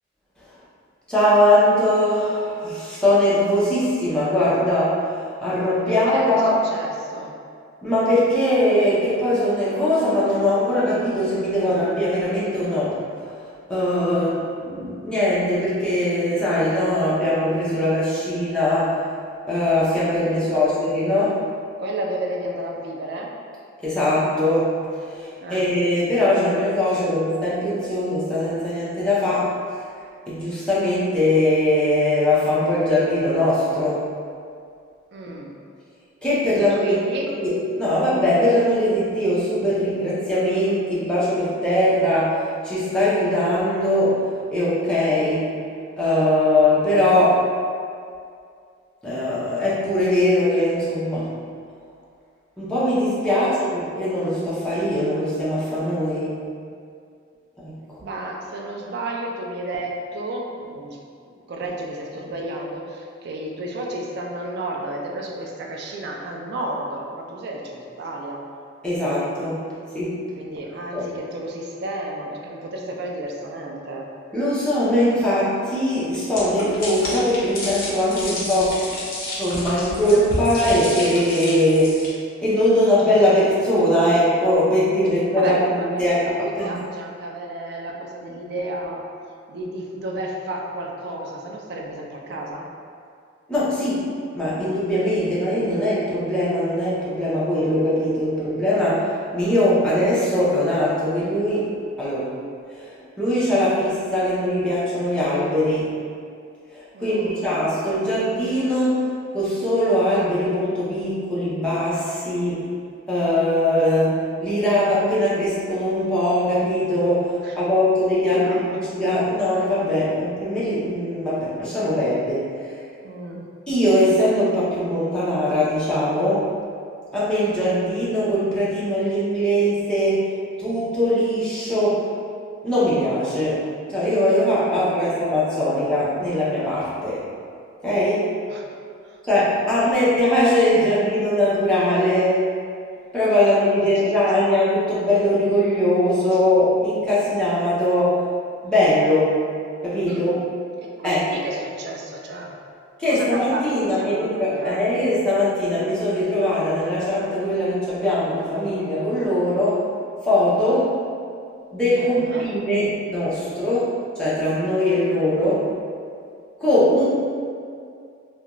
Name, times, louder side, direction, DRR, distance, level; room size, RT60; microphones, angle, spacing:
voice 1, 1.1-6.6 7.8-13.4 13.7-19.0 19.5-21.4 23.8-24.7 25.1-29.5 30.3-34.0 36.2-37.0 37.4-45.5 46.0-47.5 49.0-51.3 52.6-53.5 54.0-56.4 57.6-57.8 68.8-69.6 69.9-70.2 70.9-71.0 74.3-78.8 79.3-86.2 86.6-86.8 93.5-94.1 94.4-102.3 102.7-105.9 106.7-112.7 113.1-122.8 123.7-126.4 127.1-132.1 132.6-137.2 137.8-138.3 139.2-142.5 143.1-148.3 148.6-149.4 149.8-150.4 151.0-151.2 153.0-159.8 160.2-160.9 161.7-165.6 166.6-167.0, left 1 dB, 5° left, -10 dB, 0.6 m, -21 dB
voice 2, 5.9-7.4 14.1-14.4 20.6-20.8 21.8-23.3 25.4-25.7 26.9-27.1 35.1-35.5 36.7-37.3 53.3-53.6 58.0-61.0 61.5-68.5 70.4-74.1 85.4-89.1 89.5-92.7 103.5-103.7 106.9-107.5 117.4-117.6 118.3-118.8 123.0-123.5 134.7-134.8 138.5-138.7 139.0-139.2 146.3-146.4 150.1-150.2 150.8-152.6 153.1-154.9 162.0-162.5, right 1 dB, 55° right, 0 dB, 0.3 m, -32 dB
sound 1, 76.3-82.1, left 1 dB, 50° left, 0.6 m, -30 dB
2.4 x 2.2 x 2.9 m, 2.3 s
head